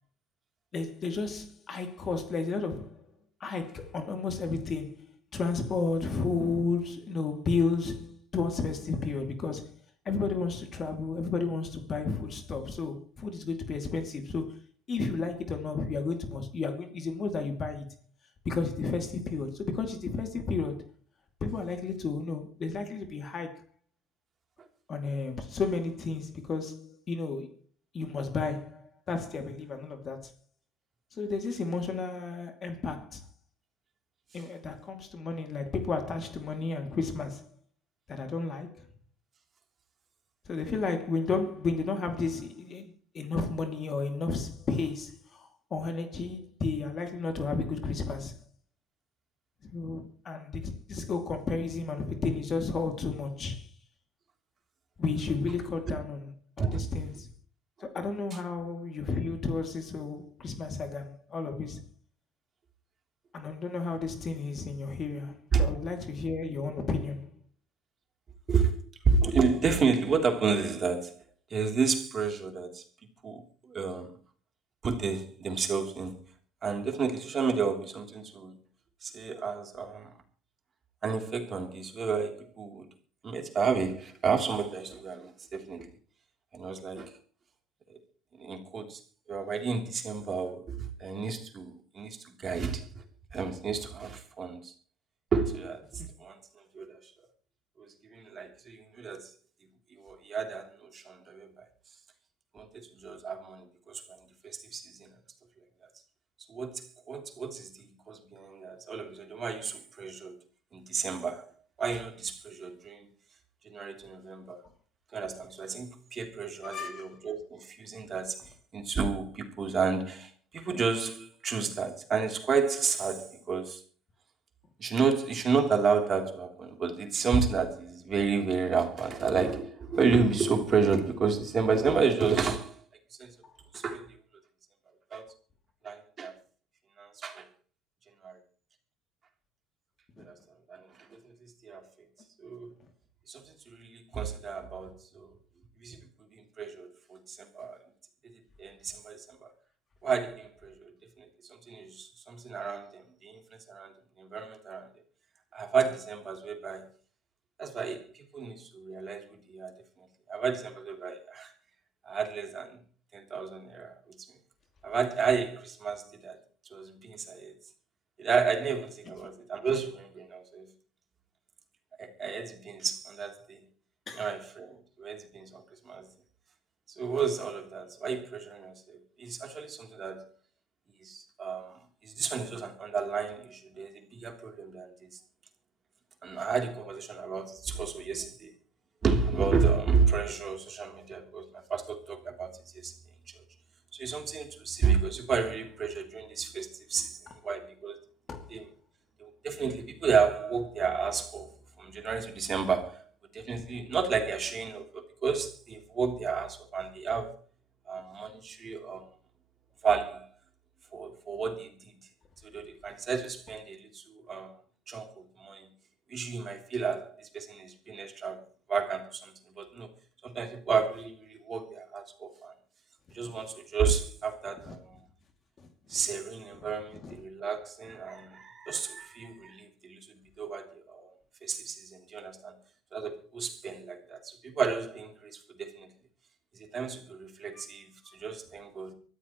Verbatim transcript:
There's, there's just high cost. There's a lot of hike on almost everything: transport, food, you know, bills towards festive period because everybody wants to travel, everybody wants to buy food stuff. So food is going to be expensive. So if you like it or not, you are going to must you are going. It's a must that you buy it because it's the festive period. So because it's the festive period, people are likely to you know there's likely to be hike on um, so many things because you know you must buy. That's their belief and all of that. So there's this emotional impact in- that comes to money, like people attached to money and Christmas that I don't like. So they feel like when don't when they don't have this e- enough money or enough space or energy, they are likely not to have a good Christmas. So and this, this whole comparison and everything is just all too much. We should really cut down on, on these things. So I don't know how you feel towards this whole Christmas saga, all of this. And I don't know how this thing is in your area. So I would like to hear your own opinion. Yeah, definitely. What happens is that there's this pressure that people um, put the, themselves in, and definitely social media will be something to say as um, an effect on this, whereby people would. I met, I have a, I have somebody that used to go and meet definitely, and I was like, in quotes, you're already in December, and he needs to, he needs to guide, um, he needs to have funds so that one thing or the other sure. He was giving like so you know that he, he, wa- he had that notion that whereby he wanted to just have money because we're in the festive season and stuff like that. So what what what is the cause behind that? All of a sudden, why are you so pressured in December? Why are you not this pressured during January to November? Do you understand? So I think peer pressure has a way of just infusing that into people's and people just choose that and it's quite sad because you should not you should not allow that to happen. But it's something that is very, very rampant. I like why you be so pressured because December December is just like you said some people spend a whole lot in December without planning their finance for January. You understand? And it will definitely still affect. So it's something to really consider about. So if you see people being pressured for December and December, December, why are they being pressured? Definitely something is something around them, the influence around them, the environment around them. I've had Decembers whereby that's why people need to realize who they are definitely. I've had Decembers whereby I had less than ten thousand naira with me. I've had, I had a Christmas day that it was being silent. I, I didn't even think about it. I'm just remembering now. So if I, I ate beans on that day. Me and my friend, we ate beans on Christmas Day. So what's all of that? Why are you pressuring yourself? It's actually something that is um is this one is just an underlying issue. There's a bigger problem than this. And I had a conversation about it also yesterday about um, pressure on social media because my pastor talked about it yesterday in church. So it's something to see because people are really pressured during this festive season. Why? Because they, they will definitely people that have worked their ass off from January to December will definitely not like they're showing off, but because they've worked their ass off and they have um, monetary um, value for, for what they did. So they they can decide to spend a little um, chunk of the money, which you might feel as this person is being extravagant or something. But no, sometimes people have really, really worked their ass off and they just want to just have that um, serene environment, the relaxing, and just to feel relieved a little bit over the um, festive season. Do you understand? So that's why people spend like that. So people are just being graceful, definitely. It's a time to be reflective, to just thank God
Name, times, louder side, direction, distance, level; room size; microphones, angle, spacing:
voice 1, 0.7-3.0 3.4-9.7 10.0-17.9 18.4-20.9 21.4-23.6 24.9-27.5 27.9-30.3 31.2-33.2 34.3-37.5 38.1-38.9 40.5-48.4 49.6-53.7 55.0-57.3 57.8-61.8 63.3-67.3 116.6-117.1 140.2-140.3 174.1-174.3 198.3-198.5 224.7-224.8 227.0-227.2 237.5-237.7, left 4 dB, 35° left, 2.6 m, -33 dB
voice 2, 56.6-56.9 65.5-65.7 68.5-68.8 69.0-71.2 71.5-72.8 73.2-74.1 74.8-76.2 76.6-78.6 79.0-80.1 81.0-82.9 83.2-85.9 86.5-87.2 87.9-88.0 88.4-89.0 89.3-92.9 93.3-94.7 95.3-96.4 96.7-97.1 97.8-99.3 99.9-101.7 102.5-105.1 106.5-110.4 110.7-113.1 113.6-114.6 115.1-118.4 118.7-123.8 124.8-132.8 133.1-133.3 133.7-134.2 135.1-135.3 135.8-136.4 137.0-137.5 138.2-138.4 140.2-140.3 140.7-141.8 142.4-142.7 143.3-145.3 145.8-146.0 146.3-147.8 148.2-148.3 148.6-149.5 150.0-150.9 151.2-154.9 155.5-156.9 157.6-161.5 162.0-162.8 163.1-164.3 164.8-166.4 166.6-167.5 168.2-170.7 172.0-173.6 174.1-176.1 176.9-180.2 181.0-185.2 186.2-188.5 189.0-192.9 193.3-193.4 193.9-198.0 198.5-198.6 199.2-201.5 201.8-203.0 203.3-207.3 207.9-209.1 209.8-210.3 210.9-211.9 212.5-214.6 214.9-215.7 216.1-218.4 218.7-219.9 220.2-222.5 223.1-225.0 225.9-231.1 231.4-232.6 232.9-235.9 236.5-238.9, right 5 dB, 30° right, 3.4 m, -31 dB
24.0 x 14.0 x 3.1 m
cardioid pair, 135°, 0 cm